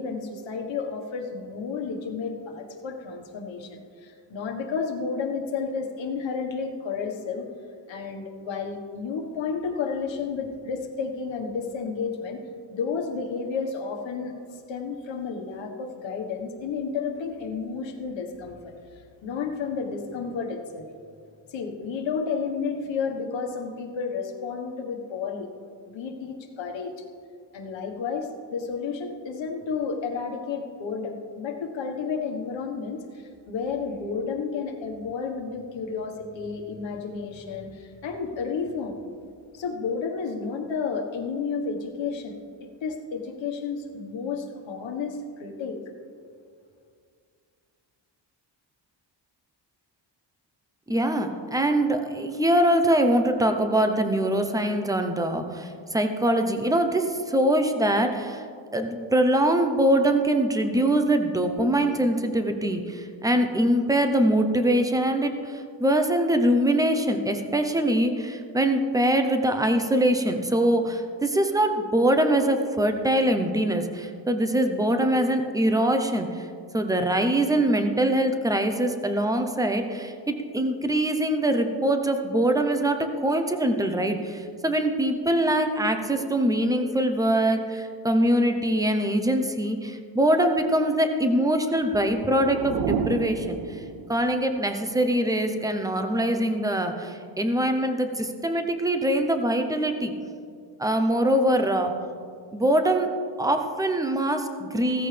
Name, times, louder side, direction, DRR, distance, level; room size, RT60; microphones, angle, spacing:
voice 1, 0.0-7.5 7.9-12.4 12.7-20.9 21.5-25.5 25.9-26.9 27.5-39.0 39.5-42.4 42.8-45.8, left 5 dB, 90° left, 3 dB, 1.5 m, -31 dB
voice 2, 50.9-58.4 58.7-76.5 76.7-93.8 94.1-100.1 100.8-101.9 102.5-103.1 103.4-105.1, right 1 dB, 10° right, 6 dB, 0.7 m, -23 dB
sound 1, 91.8-94.4, right 7 dB, 60° right, 0.6 m, -31 dB
16.0 x 14.5 x 3.4 m, 2.2 s
wide cardioid pair, 165°, 44 cm